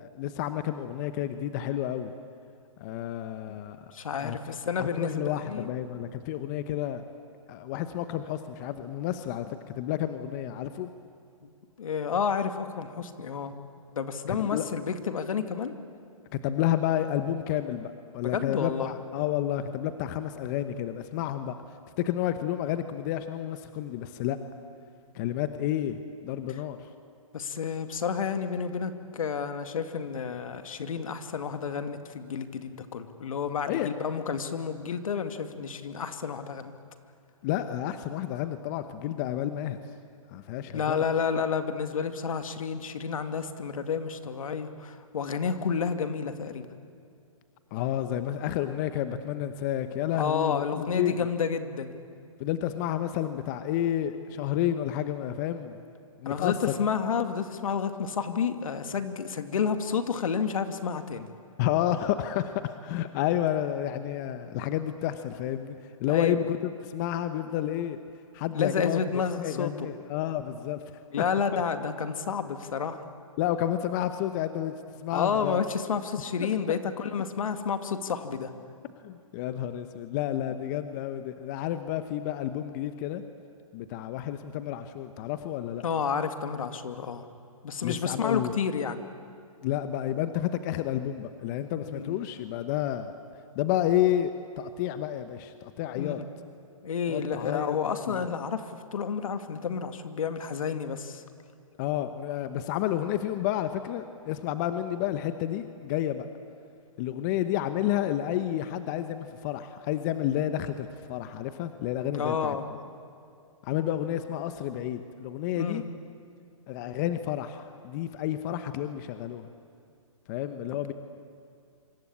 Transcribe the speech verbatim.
لسه عامله كام اغنيه كده جديده حلوه قوي. آه مش عارف، بس انا هتروح بالنسبه لواحده لي باين، ولا كان في اغنيه كده. آه، واحد اسمه اكرم حسني، مش عارف ممثل على فكره، كاتب لها كام اغنيه، عارفه؟ اه آه، عارف اكرم حسني. اه ده بس ده كاتب لها ممثل بيكتب اغاني كمان. كتب لها بقى البوم كامل بقى، ولا بجد كتب لها بتاع، والله. اه والله كتب لها بتاع خمس اغاني كده، بسمعهم بقى تفتكر ان هو يكتب لهم اغاني كوميديه عشان هو ممثل كوميدي، بس لا، كلمات ايه ضرب نار. بس بصراحة يعني بيني وبينك، أنا شايف إن شيرين أحسن واحدة غنت في الجيل الجديد ده كله، اللي هو بعد جيل بقى ايه، أم كلثوم والجيل ده. أنا شايف إن شيرين أحسن واحدة غنت. لا احسن واحده غنت طبعا في الجيل ده امال ماهر، ما فيهاش لا لا هزار. لا لا لا، بالنسبة لي بصراحة شيرين شيرين عندها استمرارية مش طبيعية، وأغانيها كلها جميلة تقريبا. اه زي مثلا اخر اغنيه كانت بتمنى انساك، يا اه الأغنية دي لهوي. جامدة جدا. فضلت اسمعها مثلا بتاع ايه شهرين ولا حاجه، ما فاهم، أنا فضلت متاثر. أسمعها فضلت أسمعها لغاية ما صاحبي آه، سجل سجلها بصوته، خلاني مش عارف أسمعها تاني. اه ايوه، يعني الحاجات دي بتحصل فاهمني، اللي هو ايه من أيوه، كتر بتسمعها بيفضل ايه، حد لزقت كده في واقف دماغك بيسمع صوته. يغني، اه بالظبط. لا لا، ده ده كان صعب بصراحة. لا وكمان سامعها بصوت، يعني انت بتسمعها اه ما بقتش اسمعها بصوت شيرين، بقيت كل ما اسمعها اسمعها بصوت صاحبي ده. يا نهار اسود، لا لا دي جامده قوي دي. أنا عارف بقى في بقى البوم جديد كده بتاع واحد اسمه تامر عاشور، تعرفه ولا لا؟ اه عارف تامر عاشور، اه بس مش لسه بسمع له عامل، كتير يعني. لا بقى يبقى انت فاتك اخر البوم بقى، لان انت ما سمعتوش يبقى ده، ده بقى ايه تقطيع بقى يا باشا، تقطيع مم. عياط، ايه تقعد لا، هو تعيط. اصلا اللي اعرف طول عمري اعرف ان تامر عاشور بيعمل حزيني بس. اه بس عمل اغنيه فيهم بقى على فكره، اسمع بقى مني بقى الحته دي جايه بقى. الاغنيه دي عاملها لاي حد عايز يعمل في فرح، عايز يعمل ده دخلة الفرح، عارفها اللي هي الاغاني زي بتاعتنا دي. اه. عامل بقى اغنيه اسمها قصر بعيد، الاغنيه دي امم. اغاني فرح، دي في اي فرح هتلاقيهم بيشغلوها، فاهم اللي طب هو بي...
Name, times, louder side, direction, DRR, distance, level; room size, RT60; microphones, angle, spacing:
voice 1, 0.0-2.1 2.8-3.8 4.2-7.0 7.5-9.5 9.7-10.9 14.3-14.7 16.4-21.5 22.0-24.4 25.1-26.9 33.7-33.9 37.4-39.8 40.3-41.1 47.7-51.2 52.4-55.8 56.2-56.8 61.6-66.6 66.8-68.0 68.3-69.0 69.4-70.8 73.4-75.6 79.0-83.2 83.7-85.8 87.8-88.5 89.6-93.1 93.5-94.3 94.6-96.2 97.1-98.3 101.8-106.2 107.0-112.5 113.6-115.8 116.7-119.5 120.3-120.9, left 11 dB, 35° left, 10 dB, 1.0 m, -30 dB
voice 2, 3.9-5.7 11.4-11.5 11.8-13.5 13.9-15.8 18.2-18.9 27.3-36.7 40.7-46.7 50.1-51.9 56.3-61.3 66.1-66.4 68.5-69.9 71.1-73.0 75.1-78.5 85.8-87.2 87.6-89.0 91.8-92.2 95.9-96.1 96.8-101.2 112.1-112.6 115.6-115.8, left 6 dB, 70° left, 8 dB, 2.2 m, -30 dB
27.0 x 25.0 x 8.8 m, 2.4 s
hypercardioid pair, 145°, 18 cm